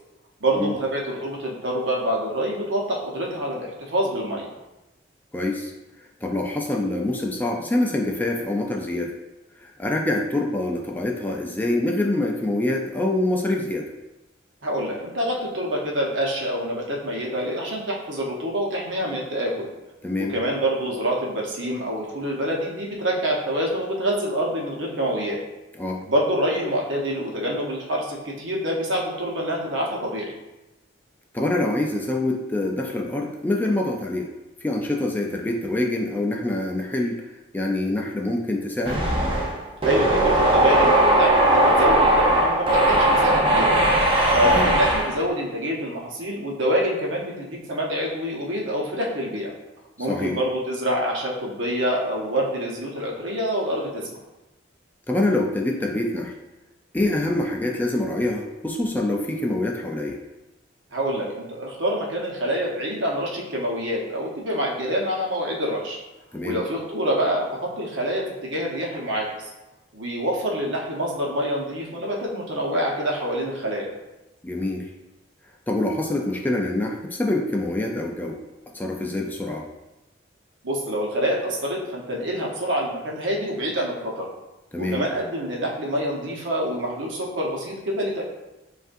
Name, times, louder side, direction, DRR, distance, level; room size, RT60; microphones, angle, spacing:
voice 1, 0.4-4.5 14.6-19.7 20.2-25.4 26.1-30.3 39.9-43.8 44.3-49.5 50.0-54.0 60.9-66.0 66.4-67.5 67.8-69.3 69.9-73.9 80.6-84.2 84.8-88.2, equal, 80° right, -2 dB, 1.0 m, -26 dB
voice 2, 5.3-5.7 6.2-9.1 9.6-13.9 20.0-20.3 25.8-26.0 31.3-34.3 34.6-37.2 37.5-39.0 44.4-44.7 50.1-50.4 55.1-56.3 56.9-60.2 66.3-66.6 74.4-74.9 75.7-78.4 78.7-79.6 84.7-85.0, left 1 dB, 10° left, 0 dB, 0.3 m, -25 dB
sound 1, 38.8-45.2, right 1 dB, 25° right, 0.7 m, -18 dB
7.6 x 2.6 x 2.6 m, 1.0 s
head